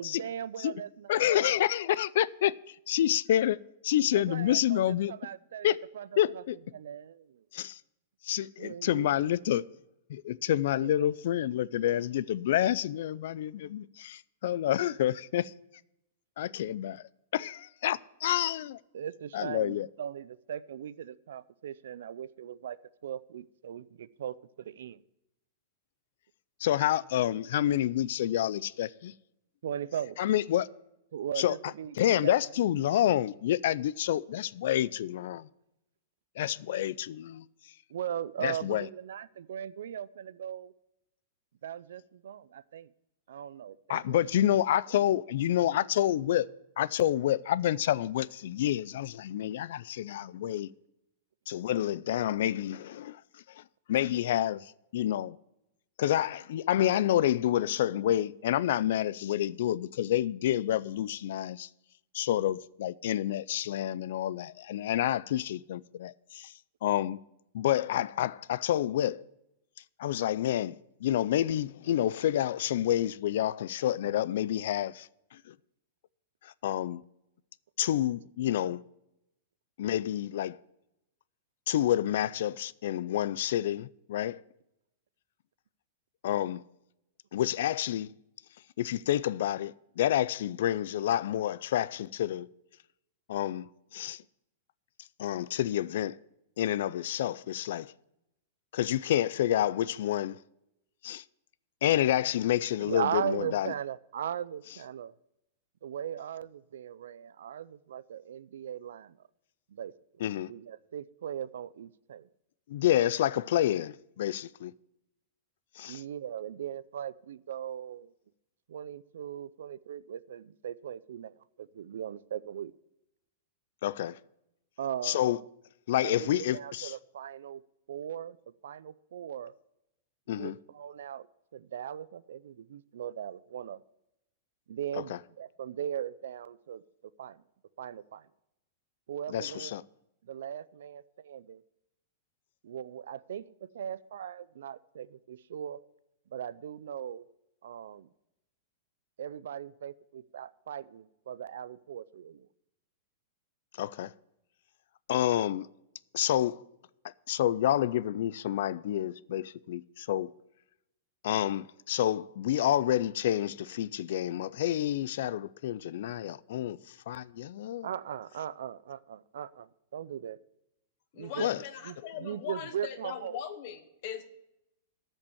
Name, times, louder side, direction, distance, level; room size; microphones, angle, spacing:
voice 1, 0.0-1.6 4.1-6.4 6.7-7.4 8.6-9.3 10.8-11.1 18.9-25.0 29.6-30.2 31.1-32.3 32.8-33.0 37.9-40.7 41.6-42.9 43.3-44.3 44.9-45.0 102.8-105.1 105.8-109.2 109.7-109.9 110.5-112.3 115.9-118.1 118.7-122.7 124.8-125.5 126.0-127.6 127.9-128.4 128.6-129.5 130.4-131.3 131.5-133.8 134.7-136.8 137.2-137.4 137.8-138.3 139.1-139.8 140.2-141.6 142.6-145.8 146.3-147.3 147.6-148.1 149.2-152.5 167.8-170.4 171.2-171.5 171.8-172.0 172.2-173.3, right 9 dB, 85° right, 0.4 m, -39 dB
voice 2, 1.1-3.6 3.8-5.1 5.6-5.8 6.2-6.6 7.5-7.8 8.2-9.6 10.1-15.5 16.4-17.0 17.3-18.8 19.3-19.9 26.6-29.1 30.2-30.7 31.4-31.5 32.0-35.5 36.4-37.4 38.4-38.9 43.9-46.5 46.8-50.7 51.5-53.2 53.6-53.7 53.9-55.4 56.0-61.7 62.1-66.5 66.8-67.2 67.5-69.3 70.0-70.8 71.0-75.5 76.4-77.0 77.8-78.8 79.8-80.6 81.7-84.4 86.2-86.6 87.3-88.1 88.8-92.5 93.3-94.2 95.2-96.2 96.6-97.9 98.7-100.4 101.0-101.2 101.8-103.7 110.2-110.5 112.7-114.7 115.8-116.0 123.8-124.2 125.0-125.4 125.9-126.9 130.3-130.6 135.1-135.2 139.3-139.8 153.8-154.1 155.1-155.7 156.1-156.6 157.0-160.3 161.2-167.9 171.4-171.6, left 12 dB, 60° left, 0.3 m, -28 dB
voice 3, 171.1-174.3, left 9 dB, 40° left, 1.0 m, -40 dB
13.5 x 5.3 x 7.0 m
supercardioid pair, 175°, 0 cm